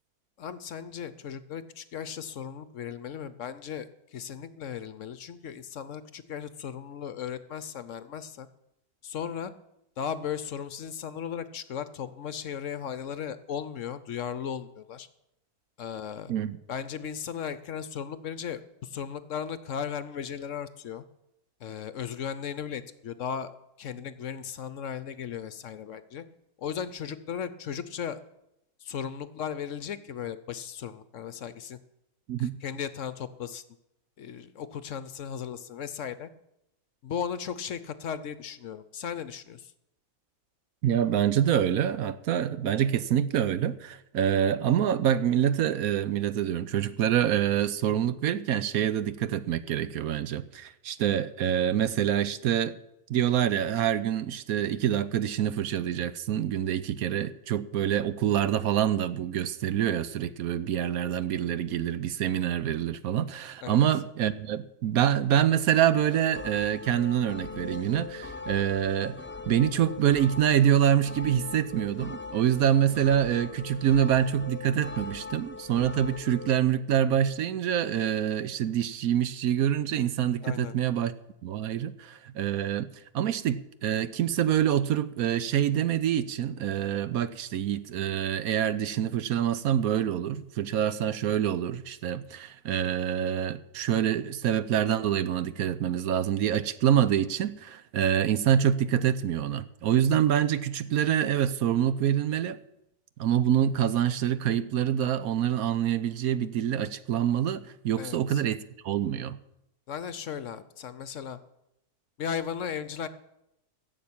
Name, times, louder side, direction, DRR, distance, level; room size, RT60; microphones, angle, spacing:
voice 1, 0.4-8.5 9.0-9.5 10.0-15.1 15.8-16.3 16.7-21.0 21.6-23.5 23.8-26.2 26.6-28.2 28.8-31.8 32.4-33.6 34.2-36.3 37.0-39.7 63.6-63.8 80.4-80.7 108.0-108.4 109.9-111.4 112.2-113.1, left 8 dB, 60° left, 14 dB, 1.0 m, -36 dB
voice 2, 40.8-52.7 53.1-69.2 69.5-81.1 81.4-82.9 83.1-102.6 103.2-109.4, right 10 dB, 70° right, 14 dB, 1.1 m, -26 dB
sound 1, 66.1-76.7, left 3 dB, 15° left, 0.5 m, -41 dB
15.0 x 7.3 x 8.6 m, 0.84 s
omnidirectional pair, 1.6 m